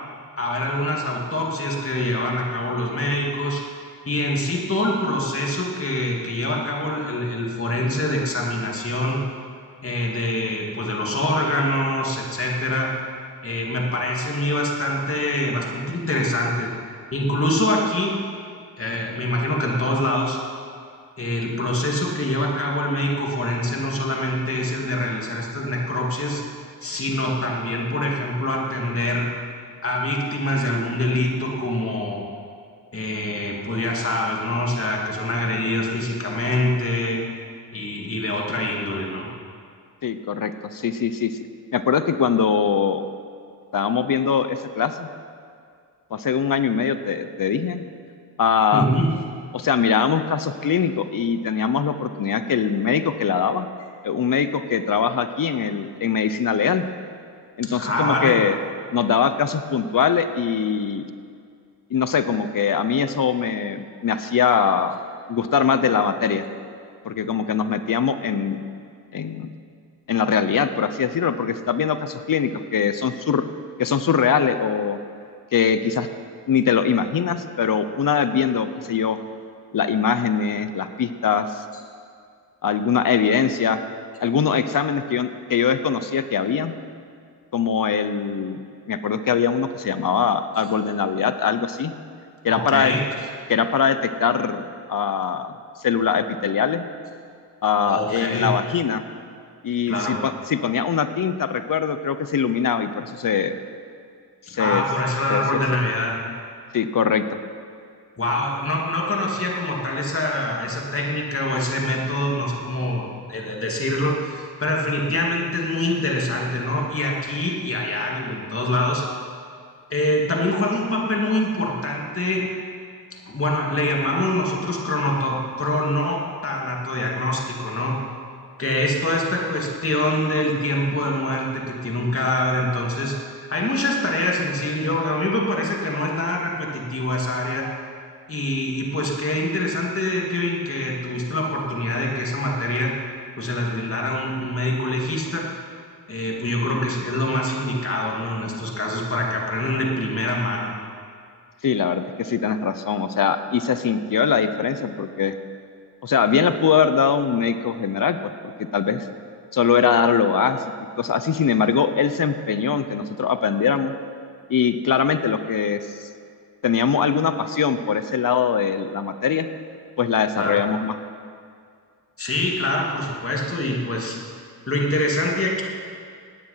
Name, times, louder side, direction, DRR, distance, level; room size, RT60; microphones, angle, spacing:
voice 1, 0.4-3.6 4.1-9.2 9.8-12.9 13.4-16.7 17.1-18.1 18.8-20.4 21.2-26.4 26.8-29.3 29.8-32.2 32.9-37.2 37.7-39.3 48.7-49.1 57.6-58.4 92.5-93.0 93.4-93.5 97.9-98.5 99.9-100.2 104.5-106.2 108.2-119.1 119.9-122.4 123.2-128.0 128.6-137.7 138.3-143.0 143.4-145.5 146.1-150.7 170.4-170.6 172.2-174.2 174.7-175.6, left 1 dB, 35° left, -1 dB, 2.5 m, -24 dB
voice 2, 40.0-41.3 41.7-43.0 43.7-45.1 46.1-47.8 48.4-48.9 49.5-53.7 54.0-56.8 57.6-58.6 58.9-61.1 61.9-65.0 65.3-66.4 67.0-68.7 69.1-69.5 70.1-73.4 73.8-75.0 75.5-76.1 76.5-79.2 79.7-81.6 82.6-83.8 84.2-86.7 87.5-88.6 88.9-91.9 92.4-92.9 93.5-95.5 95.8-96.8 97.6-99.0 99.6-103.5 104.5-104.8 105.3-105.4 106.7-107.2 151.6-155.3 156.0-158.2 158.4-159.1 159.5-160.6 161.0-163.9 164.5-166.1 166.6-169.5 170.0-170.9, left 7 dB, 60° left, 11 dB, 0.8 m, -22 dB
16.5 x 9.7 x 5.8 m, 2.2 s
cardioid pair, 75°, 38 cm